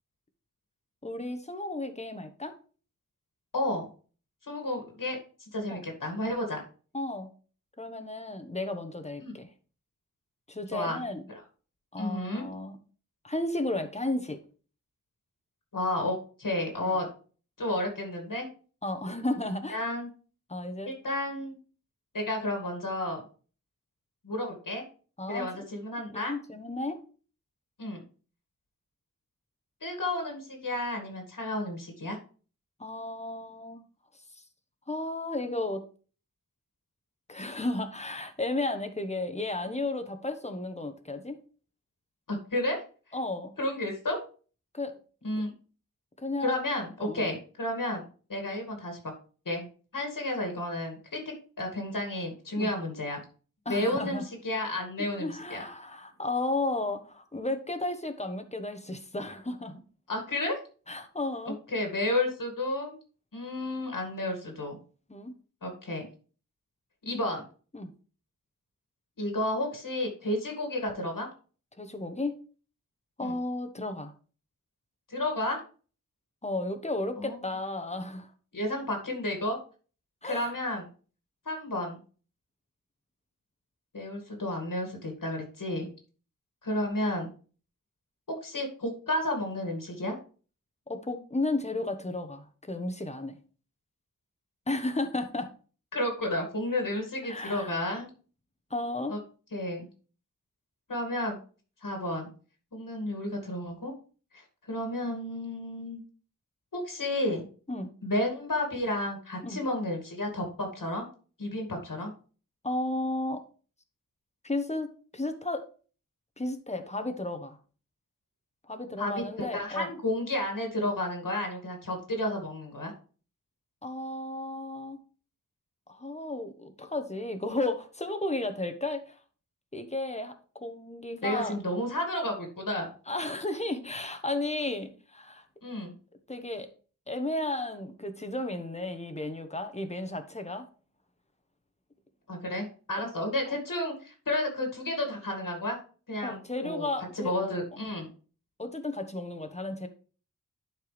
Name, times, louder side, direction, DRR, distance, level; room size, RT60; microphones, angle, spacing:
voice 1, 1.0-2.5 5.7-5.8 6.9-7.3 7.8-9.5 10.5-11.2 11.9-12.8 13.2-14.4 16.8-16.9 18.8-19.8 20.5-20.9 25.2-25.5 26.3-27.0 32.8-33.8 34.3-34.4 34.9-35.8 37.3-41.4 43.1-43.5 44.7-45.0 46.2-46.6 47.0-47.3 52.6-52.7 53.6-54.2 55.0-59.8 60.9-61.6 65.1-65.3 67.7-67.9 71.8-72.4 73.2-74.1 76.4-78.3 80.2-80.5 85.8-85.9 90.9-93.4 94.7-95.5 97.2-97.8 98.7-99.2 107.7-107.9 109.4-109.6 112.6-113.4 114.4-115.6 116.4-117.6 118.7-119.9 123.8-125.0 125.9-129.2 129.7-131.6 133.1-135.4 136.3-136.7 137.1-140.7 143.0-143.1 146.2-147.6 148.6-149.9, left 2 dB, 20° left, 8 dB, 1.1 m, -33 dB
voice 2, 3.5-3.9 4.5-6.6 9.2-9.4 10.7-11.0 11.3-11.4 12.0-12.5 15.7-17.1 17.6-18.5 19.7-20.1 20.9-21.6 22.1-23.2 24.2-24.8 25.3-26.3 27.8-28.0 29.8-32.2 42.3-42.8 43.6-44.2 45.2-45.5 46.4-48.0 48.3-49.0 49.5-49.7 49.9-51.2 51.6-53.2 53.7-55.6 60.1-60.6 61.5-63.0 63.3-64.8 65.6-66.1 67.0-67.5 69.2-71.3 73.2-73.3 75.1-75.6 77.2-77.4 78.5-79.6 80.2-80.9 81.5-82.0 83.9-85.9 86.6-87.3 88.4-90.2 95.9-98.1 99.1-99.2 99.5-99.9 100.9-101.4 101.8-102.3 102.7-103.9 104.3-106.0 106.7-107.5 108.0-111.1 111.4-112.1 119.0-122.9 131.2-132.9 135.6-135.9 142.3-145.8 146.1-146.9 147.2-148.1, left 1 dB, 75° left, 2 dB, 2.1 m, -32 dB
11.5 x 4.6 x 3.3 m, 0.39 s
wide cardioid pair, 80°, 33 cm